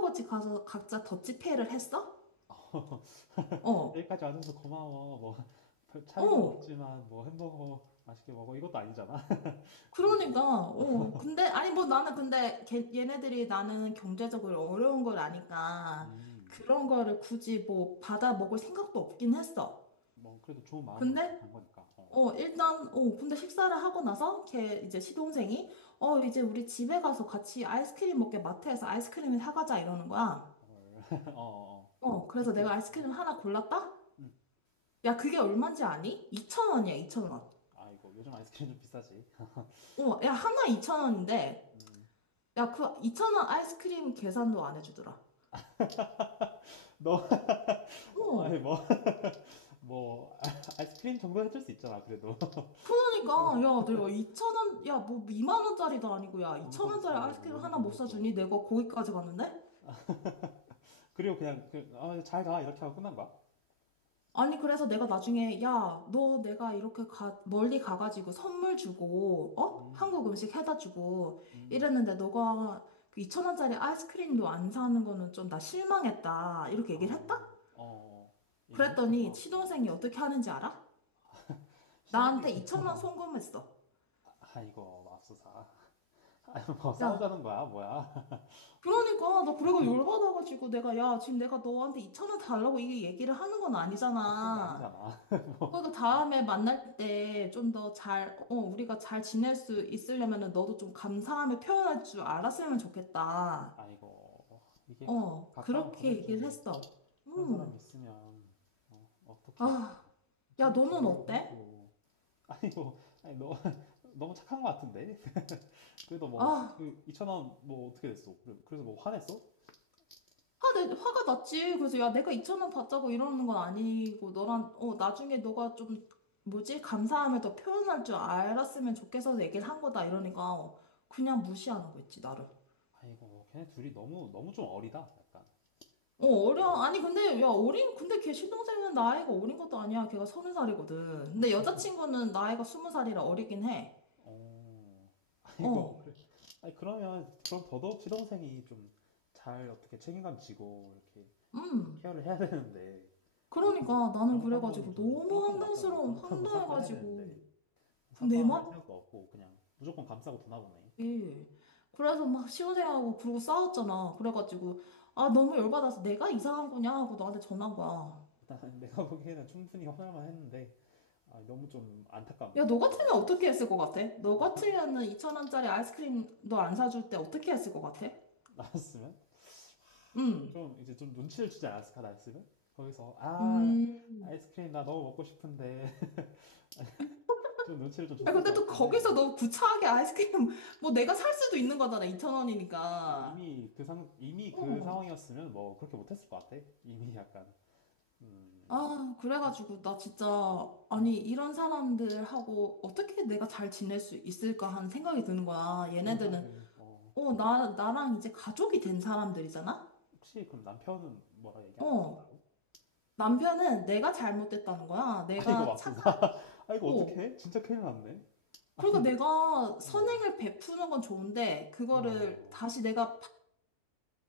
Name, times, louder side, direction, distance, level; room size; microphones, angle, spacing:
voice 1, 0.0-2.1 3.6-3.9 6.2-6.5 10.0-16.1 16.5-19.7 21.0-21.3 22.1-30.4 32.0-33.9 35.0-37.4 40.0-41.6 42.6-45.2 48.2-48.5 52.9-59.5 64.3-71.4 71.7-72.8 73.2-77.4 78.7-80.8 82.1-83.6 87.0-87.2 88.8-94.8 95.7-103.7 105.0-106.8 107.3-107.7 109.6-110.0 110.6-111.5 116.4-116.7 120.6-126.0 126.5-130.7 131.1-132.5 136.2-143.9 145.6-145.9 151.5-152.0 153.5-157.3 158.2-158.6 161.0-161.5 162.0-168.2 172.5-178.1 180.1-180.5 183.4-184.3 187.0-187.7 188.3-193.4 194.5-195.0 198.7-206.4 207.2-209.8 211.8-212.2 213.2-215.7 216.8-217.1 218.8-223.3, left 3 dB, 15° left, 0.8 m, -32 dB
voice 2, 2.5-9.9 10.8-11.2 16.0-16.6 20.2-22.2 30.7-31.9 32.6-32.7 34.2-34.3 37.7-40.1 41.7-42.1 45.5-52.9 53.4-53.5 53.8-54.1 56.6-58.4 59.8-63.4 69.8-70.1 71.5-71.8 76.9-77.3 77.8-78.3 78.7-79.0 79.2-79.7 81.2-82.5 82.7-83.1 84.2-85.9 86.2-88.8 89.7-90.0 94.4-95.9 103.8-105.2 105.6-106.5 107.4-108.5 108.9-109.8 110.6-111.9 112.5-116.5 116.8-119.8 132.9-135.5 141.6-141.8 144.2-145.1 145.4-145.9 146.3-148.9 149.3-151.3 152.0-153.1 154.3-157.4 158.1-160.9 168.5-172.6 174.6-174.7 178.5-180.2 180.5-182.5 182.8-183.7 184.2-187.0 187.7-189.1 193.1-197.8 198.2-198.7 199.4-199.5 201.0-201.1 205.9-207.1 210.2-211.9 212.3-212.4 215.4-218.3 218.8-219.1 219.9-220.2 221.9-222.5, left 8 dB, 60° left, 0.7 m, -41 dB
21.0 x 7.6 x 4.4 m
omnidirectional pair, 1.6 m